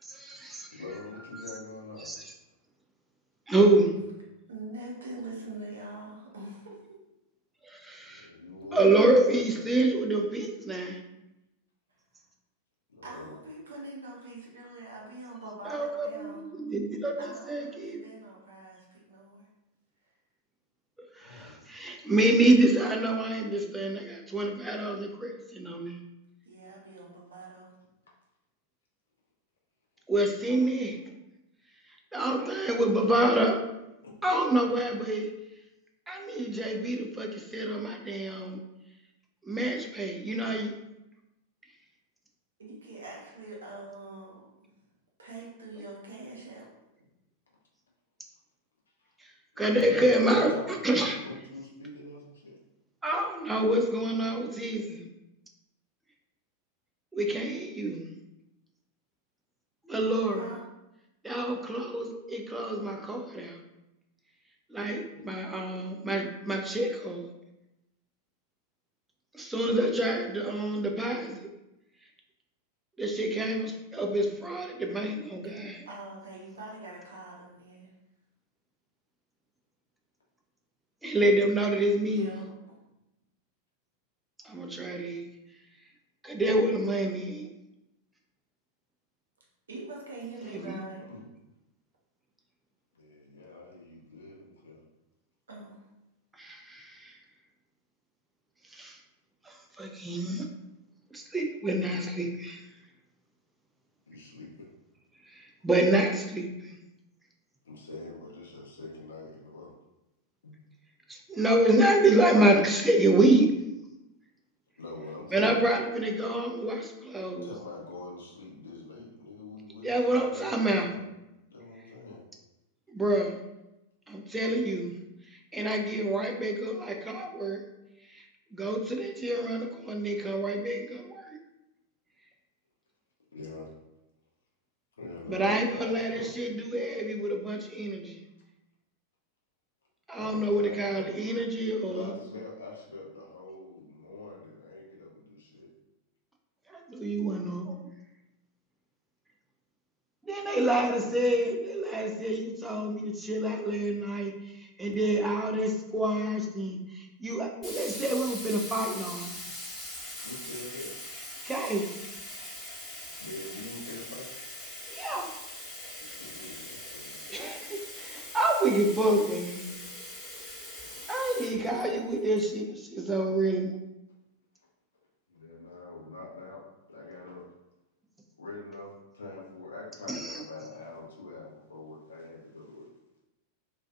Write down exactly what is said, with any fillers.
Well, what you got going on? Who? Nothing, listen to y'all. A Lord feed stage with the beats now. I don't be putting in no piece, really. I be on Bobolic oh, now. You know I don't really stand on Prize Peak no more. Me neither. I know I ain't just saying I got twenty-five dollars in credit sitting on me. Yeah, I be on Bovado. Well, see me. The only thing with Bovado, I don't know why, but I need J B to fucking set up my damn match pay. You know, you, you can actually um pay through your Cash App. Cause they cut my. I don't know what's going on with this. We can't hear you. But Lord, that all closed. It closed my card out, like my um my my check card. As soon as I tried to um deposit, that shit came up as fraud at the bank. Oh God. Oh, okay. You probably gotta call them then. And let them know that it's me. Yeah. I'm gonna try to. Cause that's what the money is. You must can't hear me, right? Yeah, yeah, I hear you good. Okay. Oh. Fucking sleep when not sleeping. You sleeping? But not sleeping. I'm saying, well, this your second night in a row. No, it's not. It's like my second week. No, what I'm And I probably gonna go home and wash some clothes. Talking about going to sleep this late, nigga. What, what That's what I'm talking about. That's what I'm saying. Bruh, I'm telling you. And I get right back up like clockwork. Go to the gym around the corner, then come right back and go to work. Yeah. yeah. But I ain't gonna let that shit do heavy with a bunch of energy. I don't know what they call it, energy or. I slept, I slept the whole morning. I ain't get up and do shit. I knew you went on. Then they lied and said, they lied and said you told me to chill out last night, and then all that squashed and you. They said we were finna fight on. You said that? Okay. Yeah, we didn't finna fight. Yeah. I'm wicked fuck, man. I ain't even call you with that shit. Shit's already. Yeah, nah, I was knocked out. I got up ready enough time for work. I probably got about an hour, two hours before work. I had to go to work.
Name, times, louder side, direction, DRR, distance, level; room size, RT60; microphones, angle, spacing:
voice 1, 0.0-0.8 2.0-2.2 3.5-3.9 7.6-8.3 8.7-11.0 15.7-18.0 21.2-26.0 30.1-31.0 32.1-33.5 34.2-35.3 36.1-38.6 39.4-40.7 49.6-50.5 50.8-51.2 53.0-55.0 57.1-58.1 59.9-60.4 61.2-63.6 64.7-67.3 69.3-71.5 73.0-75.9 81.0-82.3 84.4-85.2 86.2-87.5 90.5-90.8 96.4-97.2 98.7-99.0 99.5-100.5 101.1-102.6 105.3-106.8 111.1-113.5 115.3-117.5 119.8-120.9 122.9-123.4 124.1-124.9 125.3-127.6 128.1-128.2 128.5-131.4 135.3-138.2 140.1-142.1 146.7-147.8 150.3-159.3 161.4-161.9 164.9-165.4 167.3-169.7 171.1-173.8 180.1-180.4, right 1 dB, 10° right, 1 dB, 0.4 m, -27 dB
voice 2, 0.7-2.1 8.1-8.8 9.3-9.4 12.9-13.3 21.2-21.7 34.0-34.1 37.6-37.7 49.5-52.6 65.1-65.3 90.4-91.3 92.9-94.8 104.1-104.7 107.6-109.7 110.4-110.6 114.8-115.7 117.3-121.1 121.5-122.2 133.3-133.7 135.0-136.3 140.2-141.1 141.9-145.7 160.2-160.9 163.2-164.3 166.0-167.3 170.8-171.7 175.3-176.6 176.9-177.5 178.4-182.9, left 3 dB, 70° left, -2 dB, 0.5 m, -44 dB
voice 3, 4.5-6.8 13.0-16.4 17.2-19.5 26.5-27.7 42.6-44.4 45.2-46.7 60.3-60.6 75.4-77.9 82.1-82.8 89.7-91.1 95.5-95.9, right 2 dB, 70° right, -3 dB, 0.6 m, -43 dB
Sink (filling or washing), 157.6-172.4, left 1 dB, 25° left, 1.0 m, -42 dB
2.4 x 2.3 x 2.3 m, 0.93 s
figure-of-eight pair, 90°, 0 cm